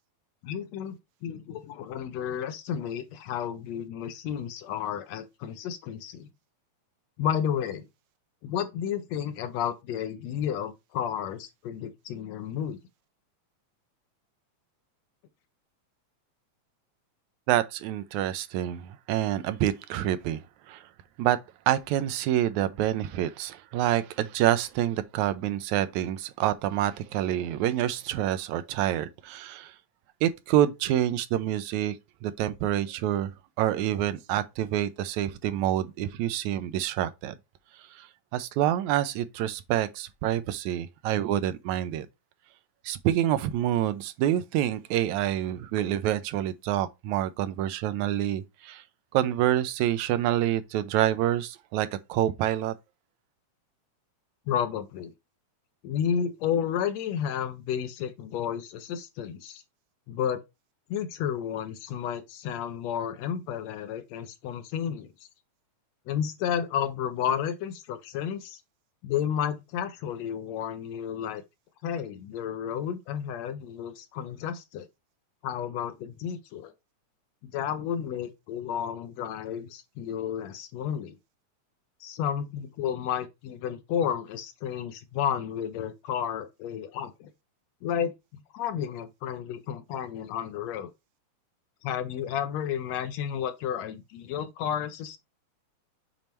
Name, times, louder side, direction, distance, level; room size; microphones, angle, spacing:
voice 1, 0.4-6.3 7.2-7.9 8.4-12.8 54.5-55.1 55.8-59.6 60.1-60.4 60.9-65.1 66.1-68.6 69.0-71.4 71.8-74.9 75.4-76.7 77.4-81.2 82.0-87.3 87.8-90.9 91.8-95.2, left 8 dB, 75° left, 1.7 m, -32 dB
voice 2, 17.5-20.9 21.2-21.4 21.7-29.8 30.2-32.0 32.2-33.3 33.6-37.3 37.9-42.1 42.8-48.8 49.1-52.7, right 12 dB, 80° right, 1.9 m, -27 dB
7.1 x 3.1 x 4.4 m
omnidirectional pair, 3.4 m